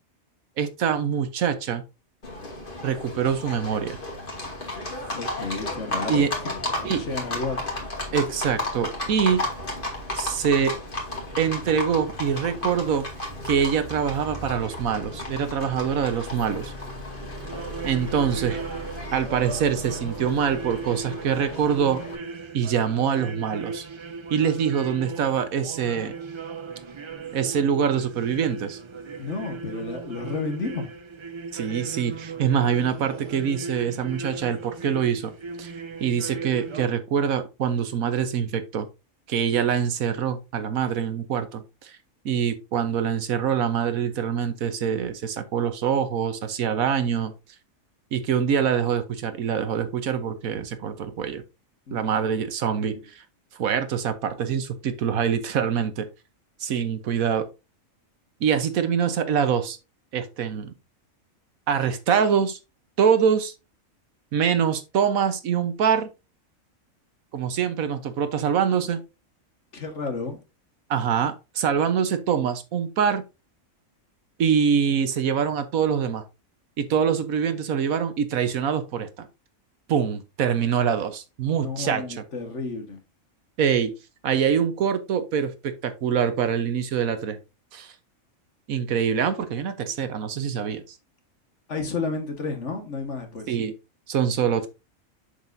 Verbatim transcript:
Esta muchacha recuperó su memoria. Y, y exacto. Y se entregó y recordó que ella trabajaba para los malos, era trabajadora de los malos. Entonces, al parecer se sintió mal por cosas que recordó y llamó a los malos y les dijo dónde estaba ese, ese lugar de supervivientes. No, pero la, lo revendió. Sí, sí. Es más, hay una parte que dice esa muchacha el por qué lo hizo. Y dice que, que recuerda cuando su madre se infectó, que ella la encerró a la madre en un cuarto. Y cuando la encerró, la madre literalmente se, se sacó los ojos, hacía daño. Y que un día la dejó de escuchar. Y la dejó de escuchar porque se cortó el cuello. La madre zombie. Fuerte, o sea, aparte sin subtítulos ahí literalmente. Sin cuidado. Y así terminó esa, la dos. Este, arrestados todos, menos Thomas y un par. Como siempre, nuestro prota salvándose. Qué raro. Ajá, salvándose Thomas, un par. Y se llevaron a todos los demás. Y todos los supervivientes se lo llevaron y traicionados por esta. ¡Pum! Terminó la dos. Muchacho. No, terrible. Ey, ahí hay un corto, pero espectacular para el inicio de la tres. Increíble. Ah, porque hay una tercera, no sé si sabías. Hay solamente tres, ¿no? No hay más después. Sí, son solo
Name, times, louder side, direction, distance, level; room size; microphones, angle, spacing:
voice 1, 0.6-1.8 2.8-4.0 6.1-6.3 6.8-7.0 8.1-9.4 10.1-10.7 11.4-13.0 13.4-16.7 17.8-18.6 19.1-22.0 22.5-23.8 24.3-26.1 27.3-28.8 31.5-35.3 35.6-35.7 36.0-38.9 39.3-42.0 42.2-47.3 48.1-51.4 51.9-53.2 53.6-56.1 56.6-57.5 58.4-59.8 60.1-60.7 61.7-62.6 63.0-63.5 64.3-66.1 67.3-69.0 70.9-73.2 74.4-76.2 76.8-79.3 79.9-82.2 83.6-83.9 84.2-87.4 87.7-87.9 88.7-90.8 93.5-93.7 94.1-94.7, right 7 dB, 90° right, 1.4 m, -24 dB
Livestock farm animals working animals, 2.2-22.1, left 1 dB, 40° left, 2.4 m, -34 dB
voice 2, 5.2-6.5 6.8-7.6 29.2-30.9 51.9-52.1 52.8-53.0 69.7-70.4 81.6-83.0 91.7-93.6, left 4 dB, 60° left, 1.8 m, -31 dB
Orthodox Church, 17.2-36.9, right 5 dB, 45° right, 0.3 m, -37 dB
7.2 x 6.7 x 2.7 m
omnidirectional pair, 1.4 m